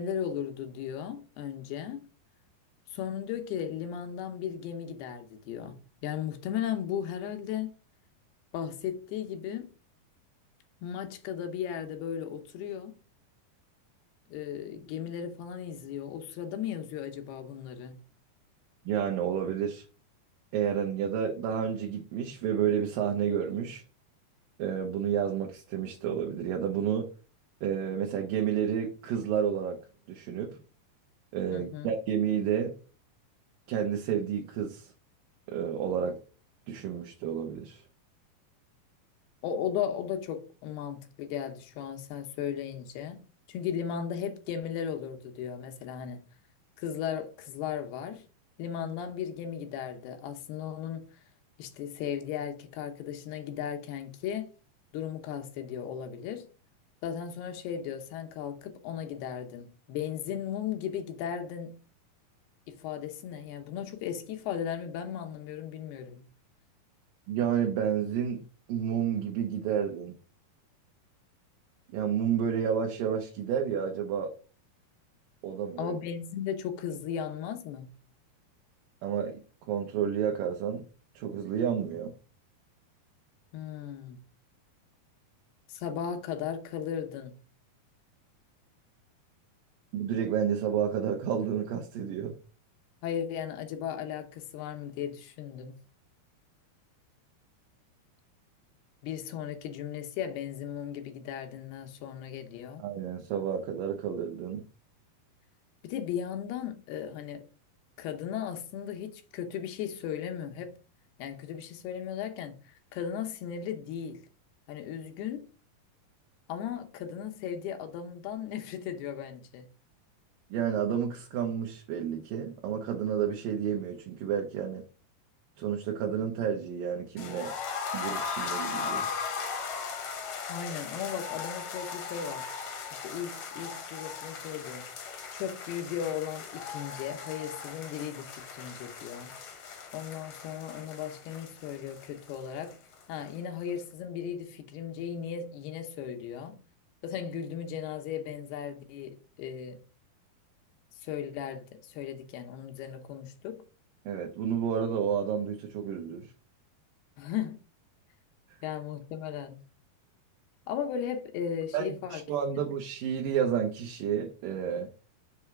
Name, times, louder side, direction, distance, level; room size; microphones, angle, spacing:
voice 1, 0.0-2.1 2.9-5.7 6.0-7.7 8.5-9.7 10.8-12.9 14.3-18.0 31.5-31.9 39.4-43.2 43.5-46.2 46.8-48.2 48.6-51.0 51.6-54.5 54.9-56.5 57.0-61.8 62.7-66.2 75.8-77.9 83.5-84.2 85.7-87.3 93.0-95.8 99.0-102.9 105.8-107.4 108.0-110.7 111.2-114.2 114.7-115.5 116.5-119.7 130.5-132.5 132.9-134.8 135.3-139.3 139.9-142.8 143.1-146.6 147.0-149.8 151.0-153.6 157.2-157.6 158.6-159.6 160.7-162.2 162.6-162.7, left 9 dB, 85° left, 3.0 m, -36 dB
voice 2, 18.9-19.9 20.5-23.8 24.6-27.1 27.6-29.8 30.1-30.6 31.3-32.7 33.7-34.9 35.5-36.2 36.7-37.8 67.3-68.4 68.7-70.2 71.9-74.3 75.4-75.9 79.0-79.4 79.7-80.8 81.2-82.1 89.9-92.4 102.8-104.6 120.5-124.8 125.6-127.5 127.9-129.1 154.1-156.3 161.7-164.9, right 8 dB, 70° right, 2.3 m, -30 dB
sound 1, 127.2-143.0 143.3-143.4 143.7-143.8, left 5 dB, 65° left, 1.6 m, -38 dB
6.8 x 3.2 x 5.9 m
omnidirectional pair, 4.4 m